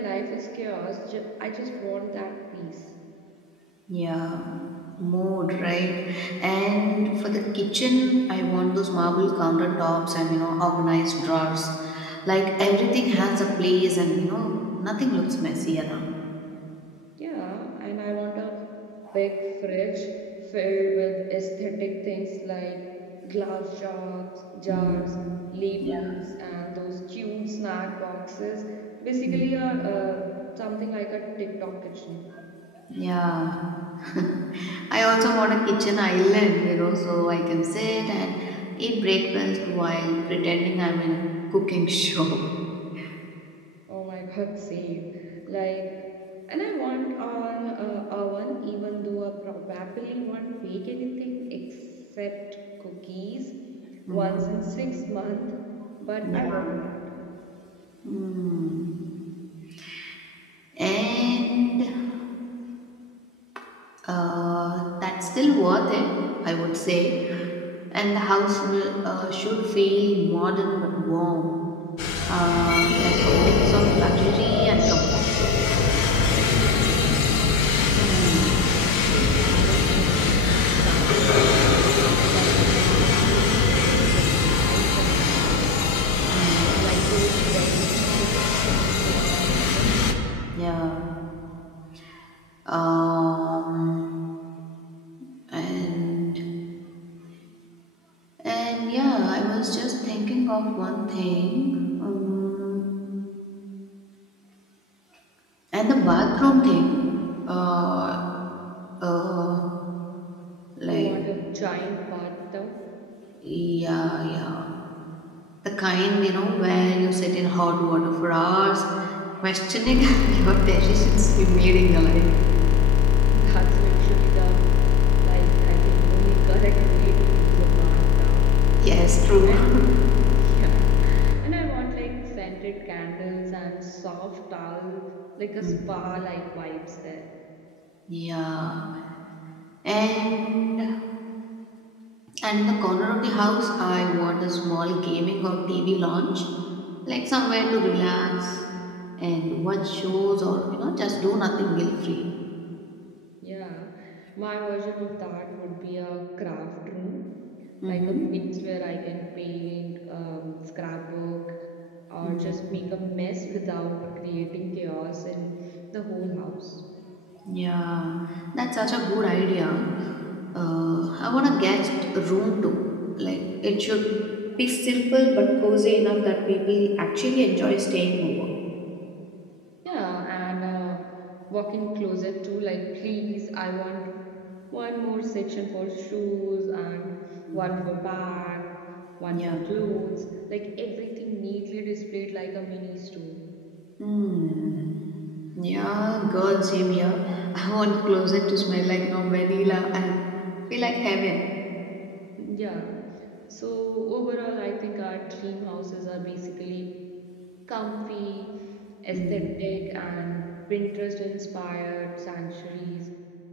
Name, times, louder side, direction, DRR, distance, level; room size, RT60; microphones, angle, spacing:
voice 1, 0.0-2.8 17.2-18.6 19.1-20.2 20.4-22.9 23.2-25.1 25.5-32.3 43.9-45.9 46.5-51.8 52.2-52.4 52.8-53.5 54.1-55.6 56.0-57.0 76.3-77.5 78.1-90.1 105.8-106.1 110.9-112.8 123.3-124.8 125.2-128.5 129.4-129.9 130.4-135.0 135.4-137.3 153.4-157.3 157.9-158.4 158.6-161.6 162.1-166.8 179.8-181.1 181.5-184.1 184.7-187.1 187.5-188.7 189.2-190.2 190.5-193.4 202.4-206.9 207.7-208.8 209.0-213.1, right 4 dB, 80° right, 3 dB, 0.8 m, -31 dB
voice 2, 3.9-4.7 5.0-14.5 14.8-16.1 19.1-19.2 24.7-25.0 25.8-26.0 29.3-29.4 32.9-33.6 34.0-41.2 41.5-42.4 42.9-43.2 54.1-54.4 56.2-56.7 58.0-58.9 59.7-60.3 60.7-62.3 64.0-67.6 67.9-71.5 72.3-75.2 78.0-78.5 86.3-86.6 89.3-89.4 90.5-91.0 91.9-92.3 92.7-94.1 95.5-96.4 98.4-102.9 105.7-107.0 107.5-108.2 109.0-109.6 110.8-111.1 113.4-114.7 115.6-122.3 128.8-129.8 135.6-135.8 138.1-138.8 139.8-141.0 142.3-146.5 147.1-148.6 149.2-152.2 157.8-158.3 162.2-162.5 167.4-170.3 170.5-172.8 173.2-174.1 174.6-178.5 187.5-187.7 189.3-189.6 194.0-194.9 195.5-200.2 200.7-201.5 209.1-209.5, equal, ahead, -2 dB, 0.9 m, -24 dB
sound 1, 72.0-90.1, left 5 dB, 80° left, 0.6 m, -21 dB
sound 2, 119.9-131.3, left 10 dB, 40° left, 0.8 m, -17 dB
8.5 x 3.0 x 6.4 m, 2.8 s
hypercardioid pair, 95°, 38 cm